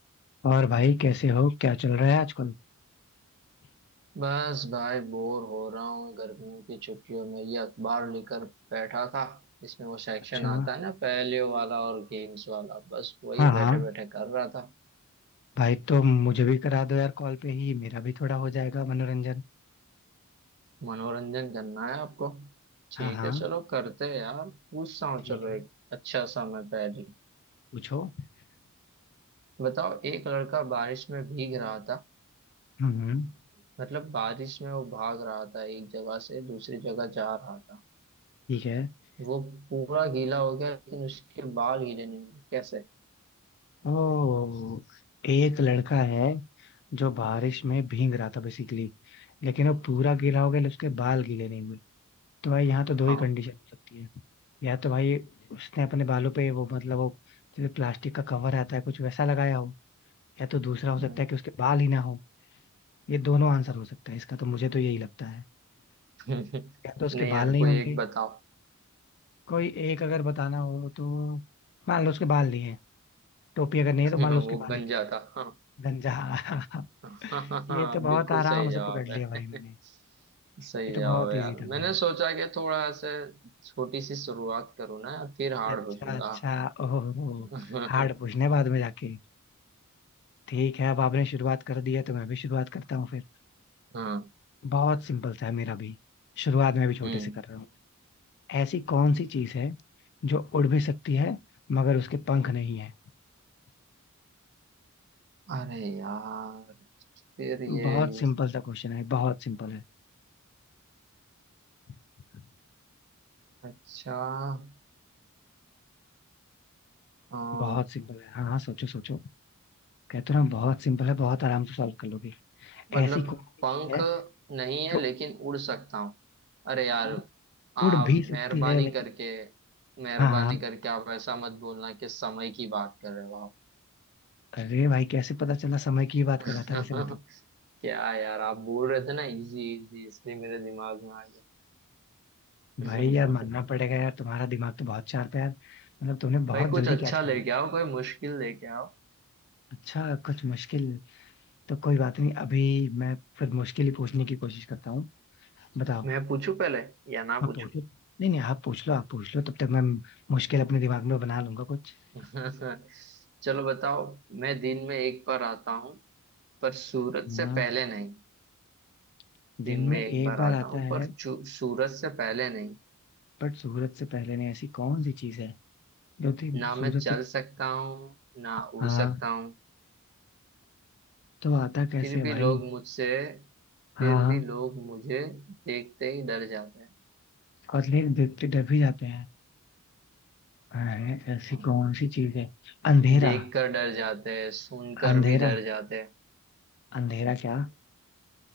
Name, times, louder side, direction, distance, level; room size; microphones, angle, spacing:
voice 1, 0.4-2.5 10.4-10.7 13.4-13.8 15.6-19.4 23.0-23.5 25.3-25.4 27.7-28.1 32.8-33.3 38.5-38.9 43.8-44.8 45.2-46.4 46.9-51.8 52.4-53.5 53.9-54.1 54.6-57.1 57.6-59.7 60.4-62.2 63.1-65.4 66.8-68.0 69.5-71.4 71.9-72.8 73.6-74.8 75.8-76.9 77.2-77.4 77.7-79.7 80.9-81.9 85.7-85.8 86.0-87.5 87.9-89.2 90.5-93.2 94.6-96.0 96.4-97.6 98.5-99.8 100.2-101.4 101.7-102.9 107.7-109.8 117.5-119.2 120.1-122.3 122.6-123.4 123.9-124.0 124.9-125.0 127.8-128.9 130.2-130.6 134.5-137.0 142.8-147.1 149.9-151.0 151.7-155.1 155.7-156.1 157.4-157.8 158.2-161.9 167.3-167.7 169.6-171.1 173.4-175.5 176.2-177.0 178.8-179.2 181.4-182.6 184.0-184.4 187.7-189.3 190.7-193.4 195.0-195.6 196.9-197.7, left 5 dB, 50° left, 0.3 m, -27 dB
voice 2, 4.1-14.7 20.8-22.5 22.9-25.7 26.0-27.1 29.6-32.0 33.8-37.8 39.2-42.8 53.1-53.3 61.0-61.2 66.2-66.7 67.1-68.4 74.2-75.5 77.0-79.2 80.6-83.4 83.6-86.4 87.5-88.1 93.9-94.3 97.0-97.4 102.3-102.6 105.5-106.7 107.4-108.2 113.6-114.7 117.3-117.8 122.9-126.1 126.6-127.3 127.8-129.5 130.0-133.5 136.4-137.2 137.8-141.4 142.8-143.4 146.5-148.9 156.0-157.7 162.1-166.0 166.6-168.1 169.6-172.8 176.5-179.5 182.0-183.4 184.0-186.9 191.5-191.7 193.1-196.1, right 6 dB, 50° right, 0.4 m, -32 dB
3.6 x 2.2 x 2.5 m
head